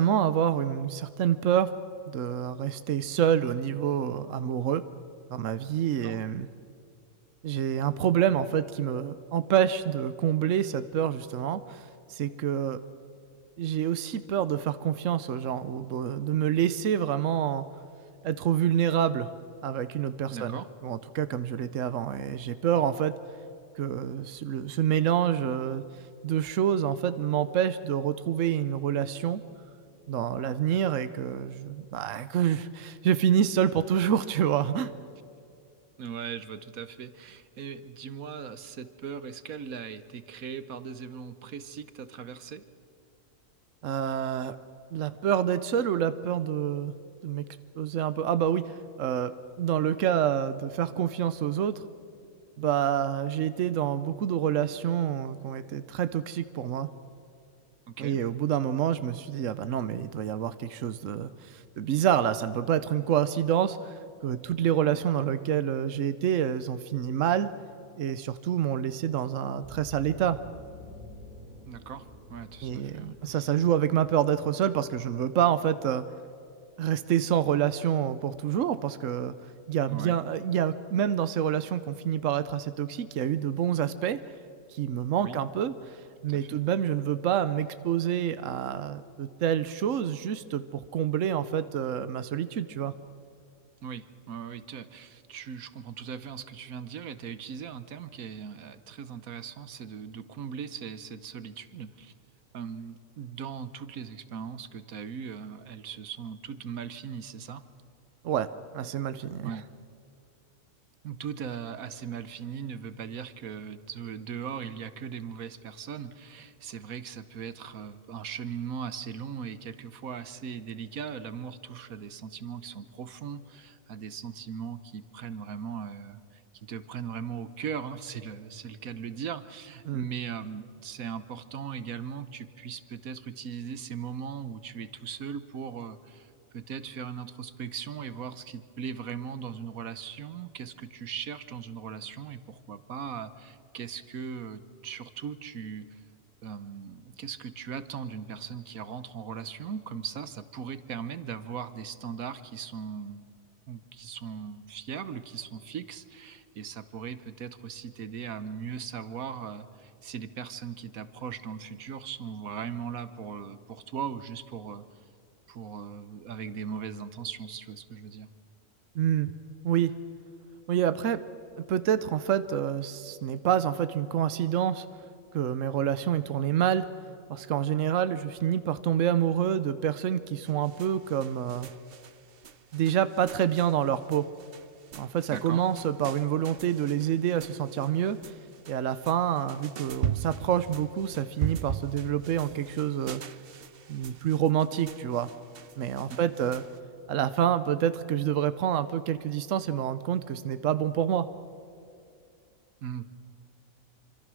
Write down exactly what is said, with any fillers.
avoir une certaine peur de rester seul au niveau amoureux dans ma vie et hem, j'ai un problème en fait qui me empêche de combler cette peur justement. C'est que j'ai aussi peur de faire confiance aux gens ou de de me laisser vraiment être vulnérable avec une autre personne D'accord. ou en tout cas comme je l'étais avant et j'ai peur en fait que ce le ce mélange, heu, de choses en fait m'empêche de retrouver une relation dans l'avenir et que je bah, que je je finisse seul pour toujours, tu vois? Ouais, je vois tout à fait. Et dis-moi, cette peur, est-ce qu'elle a été créée par des événements précis que tu as traversés? Heu, la peur d'être seul ou la peur de de m'exposer un peu? Ah bah oui, heu, dans le cas de faire confiance aux autres, bah, j'ai été dans beaucoup de relations qui ont été très toxiques pour moi OK. et au bout d'un moment, je me suis dit: «Ah bah non, mais il doit y avoir quelque chose de de bizarre là, ça ne peut pas être une coïncidence que toutes les relations dans lesquelles, heu, j'ai été, elles ont fini mal et surtout m'ont laissé dans un très sale état». D'accord. Ouais, tout à Et fait, ouais. ça, ça joue avec ma peur d'être seul parce que je ne veux pas en fait, heu, rester sans relation pour toujours parce qu'il y a Ouais. bien il y a même dans ces relations qui ont fini par être assez toxiques, il y a eu de bons aspects qui me manquent Oui, un peu, tout à mais tout fait. de même je ne veux pas m'exposer à de telles choses juste pour combler en fait, heu, ma solitude, tu vois? Oui, oui, oui, te tu je comprends tout à fait, hein, ce que tu viens de dire et tu as utilisé un terme qui est, heu, très intéressant, c'est de de combler ces cette solitude. Hem, dans toutes les expériences que tu as eues, heu, elles se sont toutes mal finies, c'est ça? Ouais, assez mal fini. Ouais. Tout a assez mal fini ne veut pas dire que de dehors, il y a que des mauvaises personnes. C'est vrai que ça peut être, heu, un cheminement assez long et quelquefois assez délicat. L'amour touche à des sentiments qui sont profonds, à des sentiments qui prennent vraiment, heu, qui te prennent vraiment au cœur, hein, c'est le c'est le cas de le dire. Mmh. Mais, hem, c'est important également que tu puisses peut-être utiliser ces moments où tu es tout seul pour, heu, peut-être faire une introspection et voir ce qui te plaît vraiment dans une relation. Qu'est-ce que tu cherches dans une relation et pourquoi pas, heu, qu'est-ce que, heu, surtout tu, hem, qu'est-ce que tu attends d'une personne qui rentre en relation? Comme ça, ça pourrait te permettre d'avoir des standards qui sont qui sont fiables, qui sont fixes et ça pourrait peut-être aussi t'aider à mieux savoir, heu, si les personnes qui t'approchent dans le futur sont vraiment là pour, heu, pour toi ou juste pour, heu pour, heu, avec des mauvaises intentions, si tu vois ce que je veux dire? Mmh. Oui. Oui, après, peut-être en fait, heu, ce n'est pas en fait une coïncidence que mes relations aient tourné mal, parce qu'en général, je finis par tomber amoureux de personnes qui sont un peu comme, heu, déjà pas très bien dans leur peau. En fait, ça D'accord. commence par une volonté de les aider à se sentir mieux et à la fin, vu qu'on s'approche beaucoup, ça finit par se développer en quelque chose, heu, mmh, plus romantique, tu vois? Mais en fait, heu, à la fin, peut-être que je devrais prendre un peu quelques distances et me rendre compte que ce n'est pas bon pour moi. Mmh.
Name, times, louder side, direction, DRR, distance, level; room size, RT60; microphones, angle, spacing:
voice 1, 0.0-1.7 2.1-4.8 5.3-6.5 7.4-12.8 13.6-17.6 18.2-19.3 19.6-20.6 20.8-23.1 23.8-25.8 26.2-29.4 30.1-34.9 43.8-44.6 44.9-46.9 47.2-47.5 47.8-49.3 49.6-51.8 52.6-56.9 58.0-63.9 64.2-67.5 68.0-70.4 72.6-76.0 76.8-79.3 79.7-84.2 84.7-85.7 86.2-92.9 108.2-108.5 108.7-109.5 129.9-130.0 168.9-169.3 169.6-169.9 170.7-171.2 171.6-174.8 175.3-176.9 177.3-181.7 182.7-184.3 184.9-188.3 188.7-193.2 193.9-195.3 195.8-196.6 197.1-201.3, right 10 dB, 70° right, 13 dB, 1.1 m, -27 dB
voice 2, 20.3-20.7 36.0-42.6 57.9-58.2 71.7-72.0 72.3-73.5 79.9-80.2 85.2-85.4 86.3-86.6 93.8-102.1 102.5-107.7 109.4-109.7 111.0-146.0 146.4-153.4 153.7-164.8 165.5-168.3 185.3-185.6 196.1-196.2 202.8-203.1, right 7 dB, 90° right, 13 dB, 1.4 m, -39 dB
sound 1, 69.6-76.3, left 2 dB, 35° right, 3.7 m, -49 dB
sound 2, 180.5-196.8, right 8 dB, 55° right, 0.8 m, -40 dB
26.0 x 25.0 x 6.3 m, 2.4 s
omnidirectional pair, 1.4 m